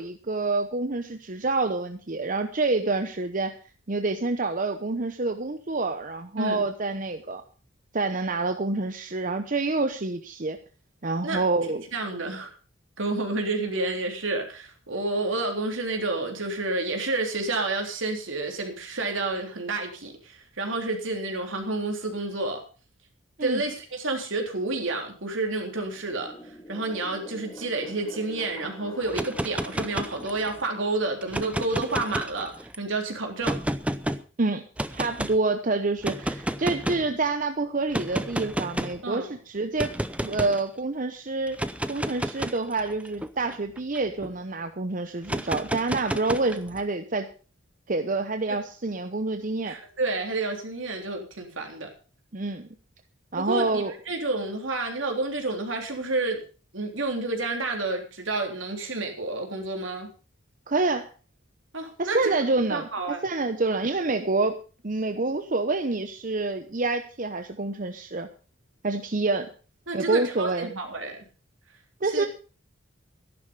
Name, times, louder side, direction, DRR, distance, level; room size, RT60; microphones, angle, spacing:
voice 1, 0.0-3.6 3.9-7.4 7.9-10.6 11.0-11.8 23.4-23.6 34.4-34.6 34.9-39.9 40.2-47.3 47.9-49.8 52.3-52.7 53.3-53.9 60.7-61.1 62.0-68.3 68.8-69.5 69.9-70.8 72.0-72.3, right 3 dB, 40° right, 7 dB, 0.9 m, -27 dB
voice 2, 11.9-12.5 13.0-22.6 23.4-26.3 26.7-33.5 39.0-39.4 48.5-48.6 49.6-51.9 53.4-56.4 56.7-60.1 61.7-62.3 62.7-63.2 69.9-71.2 72.1-72.3, right 2 dB, 70° right, 3 dB, 3.6 m, -30 dB
sound 1, 26.0-32.5, equal, 15° left, 1.5 m, -46 dB
sound 2, 29.0-30.6 31.2-32.8 33.4-34.2 34.8-35.4 36.0-37.1 37.9-39.0 39.8-40.6 41.5-44.3 45.2-46.8, right 1 dB, 5° right, 0.7 m, -31 dB
13.5 x 11.5 x 5.3 m, 0.36 s
head